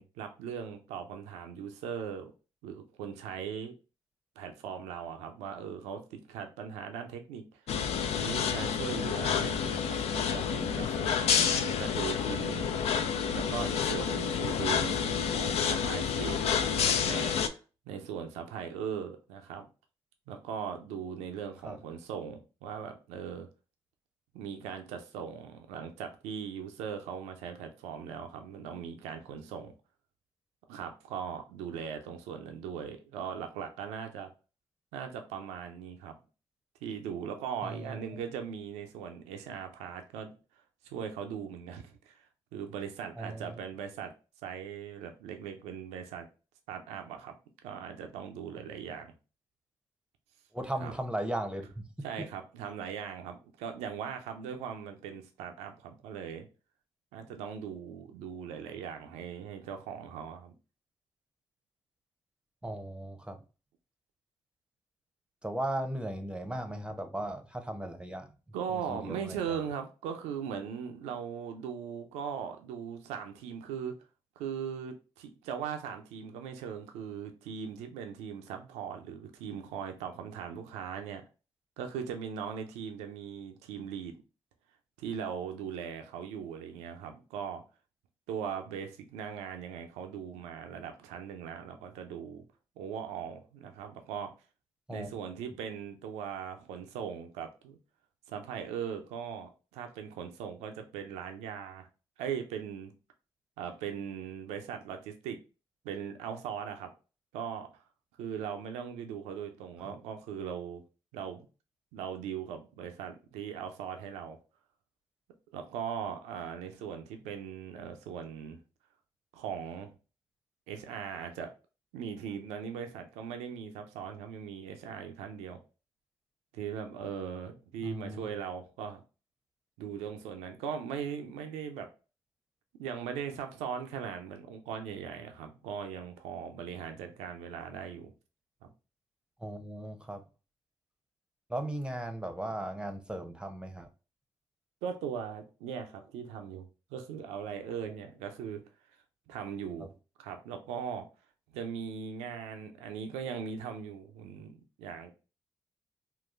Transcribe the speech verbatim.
รับเรื่องตอบคำถาม user หรือคนใช้แพลตฟอร์มเราอะครับว่าเออเขาติดขัดปัญหาด้านเทคนิคการช่วยเหลือแล้วก็ในส่วนซัพพลายเออร์นะครับแล้วก็ดูในเรื่องของขนส่งว่าแบบเออมีการจัดส่งหลังจากที่ user เขามาใช้แพลตฟอร์มแล้วครับมันต้องมีการขนส่งครับก็ดูแลตรงส่วนนั้นด้วยก็หลักๆก็น่าจะน่าจะประมาณนี้ครับที่ดูแล้วก็อีกอันหนึ่งก็จะมีในส่วน เอช อาร์ part ก็ช่วยเขาดูเหมือนกันคือบริษัทอาจจะเป็นบริษัทไซส์แบบเล็กๆเป็นบริษัทสตาร์ทอัพอะครับก็อาจจะต้องดูหลายๆอย่างโอ้ทำทำหลายอย่างเลยใช่ครับทำหลายอย่างครับก็อย่างว่าครับด้วยความมันเป็นสตาร์ทอัพครับก็เลยอาจจะต้องดูดูหลายๆอย่างให้ให้เจ้าของเขาครับอ๋อครับแต่ว่าเหนื่อยเหนื่อยมากไหมครับแบบว่าถ้าทำหลายๆอย่างก็ไม่เชิงครับก็คือเหมือนเราดูก็ดูสามทีมคือคือจะว่าสามทีมก็ไม่เชิงคือทีมที่เป็นทีมซัพพอร์ตหรือทีมคอยตอบคำถามลูกค้าเนี่ยก็คือจะมีน้องในทีมจะมีทีมลีดที่เราดูแลเขาอยู่อะไรเงี้ยครับก็ตัวเบสิกหน้างานยังไงเขาดูมาระดับชั้นหนึ่งแล้วเราก็จะดูโอเวอร์ออลนะครับแล้วก็ในส่วนที่เป็นตัวขนส่งกับซัพพลายเออร์ก็ถ้าเป็นขนส่งก็จะเป็นร้านยาเอ้ยเป็นเอ่อเป็นบริษัทโลจิสติกเป็นเอาท์ซอร์สอะครับก็คือเราไม่ต้องไปดูเขาโดยตรงก็ก็คือเราเราเราดีลกับบริษัทที่เอาท์ซอร์สให้เราแล้วก็อ่าในส่วนที่เป็นเอ่อส่วนของ เอช อาร์ อาจจะมีทีมตอนนี้บริษัทก็ไม่ได้มีซับซ้อนครับยังมี เอช อาร์ อยู่ท่านเดียวที่แบบเออที่มาช่วยเราก็ดูตรงส่วนนั้นก็ไม่ไม่ได้แบบยังไม่ได้ซับซ้อนขนาดเหมือนองค์กรใหญ่ๆครับก็ยังพอบริหารจัดการเวลาได้อยู่ครับอ๋อครับแล้วมีงานแบบว่างานเสริมทำไหมครับก็ตัวเนี่ยครับที่ทำอยู่ก็คือเอาไลเออร์เนี่ยก็คือทำอยู่ครับแล้วก็จะมีงานอันนี้ก็ยังมีทำอยู่อย่าง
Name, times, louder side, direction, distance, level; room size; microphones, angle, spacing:
voice 1, 0.0-2.3 2.6-3.8 4.4-7.6 8.2-13.0 13.3-17.6 17.9-19.7 20.3-23.5 24.3-29.7 30.7-34.3 34.9-36.2 36.8-40.3 40.8-42.1 42.5-44.1 44.4-46.3 46.7-47.3 47.6-49.1 50.8-50.9 52.0-56.5 57.1-60.5 68.5-73.9 74.4-81.2 81.8-84.2 85.0-87.6 88.3-92.4 92.8-94.3 94.9-97.8 98.3-101.9 102.2-102.9 103.6-105.4 105.8-106.9 107.3-107.8 108.2-110.8 111.1-111.5 111.9-114.4 115.5-118.6 119.3-119.9 120.7-121.5 121.9-125.6 126.5-129.0 129.8-131.9 132.8-138.1 138.6-138.7 144.8-148.6 149.3-149.9 150.2-151.1 151.5-155.1, right 7 dB, 90° right, 0.4 m, -39 dB
sound 1, 7.7-17.5, left 7 dB, 70° left, 0.4 m, -29 dB
voice 2, 37.6-38.0 43.2-43.6 50.5-52.3 62.6-63.4 65.4-68.3 68.7-69.6 94.9-95.1 109.8-110.0 127.8-128.3 139.4-140.2 141.5-143.9 149.8-149.9, right 1 dB, 10° right, 0.7 m, -37 dB
3.7 x 2.3 x 2.4 m
hypercardioid pair, 40°, 11 cm